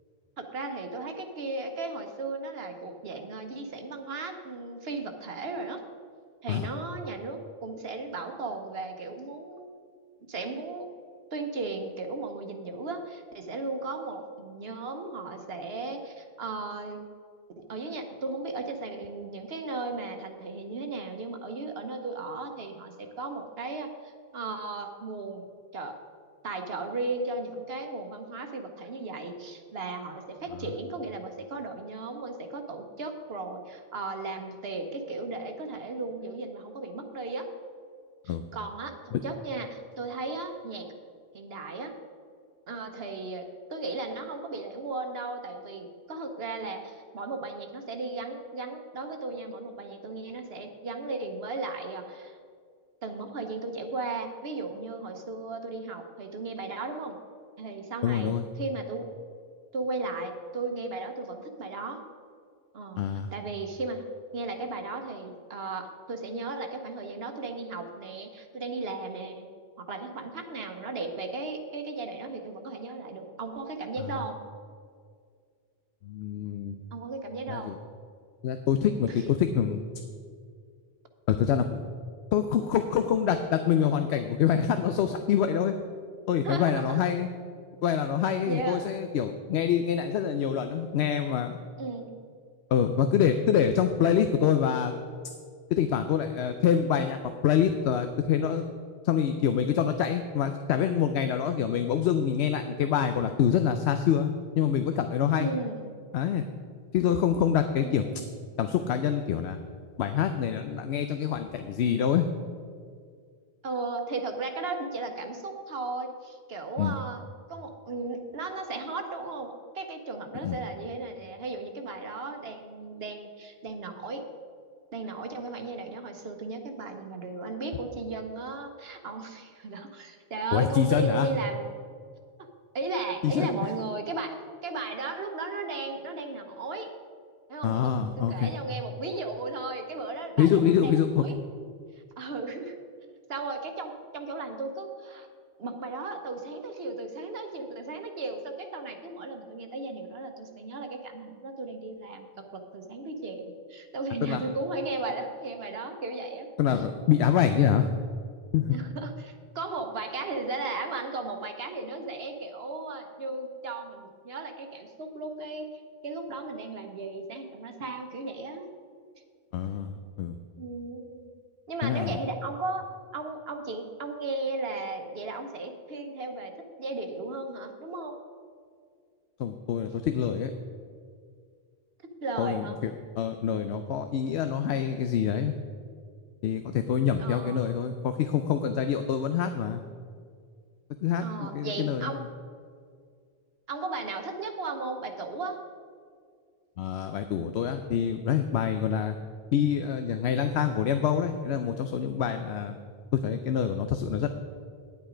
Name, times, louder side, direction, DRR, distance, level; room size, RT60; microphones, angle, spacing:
voice 1, 0.4-5.8 6.4-9.7 10.3-10.9 11.3-17.1 17.6-25.5 25.7-26.0 26.4-37.5 38.2-40.9 41.3-42.0 42.7-52.4 53.0-57.2 57.6-59.0 59.7-62.0 62.7-63.0 63.3-69.5 69.8-74.4 76.9-77.7 79.1-79.2 86.4-87.0 88.5-88.9 91.8-92.1 105.3-105.9 107.8-108.3 113.6-117.2 117.5-124.3 124.9-131.7 132.4-132.5 132.7-136.9 137.5-141.4 142.2-142.7 143.3-145.3 145.6-156.5 158.7-168.7 170.6-171.3 171.7-178.2 182.2-182.8 187.2-187.7 191.2-192.2 193.7-195.6, right 3 dB, 70° right, 5 dB, 1.1 m, -36 dB
voice 2, 58.0-58.4 63.0-63.3 76.0-76.7 77.5-77.8 78.4-79.8 81.3-81.8 82.3-85.7 86.3-87.3 87.8-91.6 92.7-94.9 95.7-97.2 97.4-98.6 99.0-104.3 104.6-105.5 106.1-106.4 106.9-108.0 108.6-109.6 110.0-112.2 116.8-116.9 120.4-120.6 130.5-131.3 133.2-133.5 137.6-138.5 140.4-141.2 154.2-154.4 156.6-157.9 158.5-158.8 169.5-169.9 170.2-170.3 171.8-172.2 179.4-180.5 182.4-182.9 183.2-185.5 186.4-189.8 191.0-192.2 196.8-199.2 199.5-202.8 203.1-204.3, left 8 dB, 85° left, 8 dB, 0.8 m, -26 dB
9.5 x 9.0 x 5.0 m, 2.1 s
omnidirectional pair, 1.1 m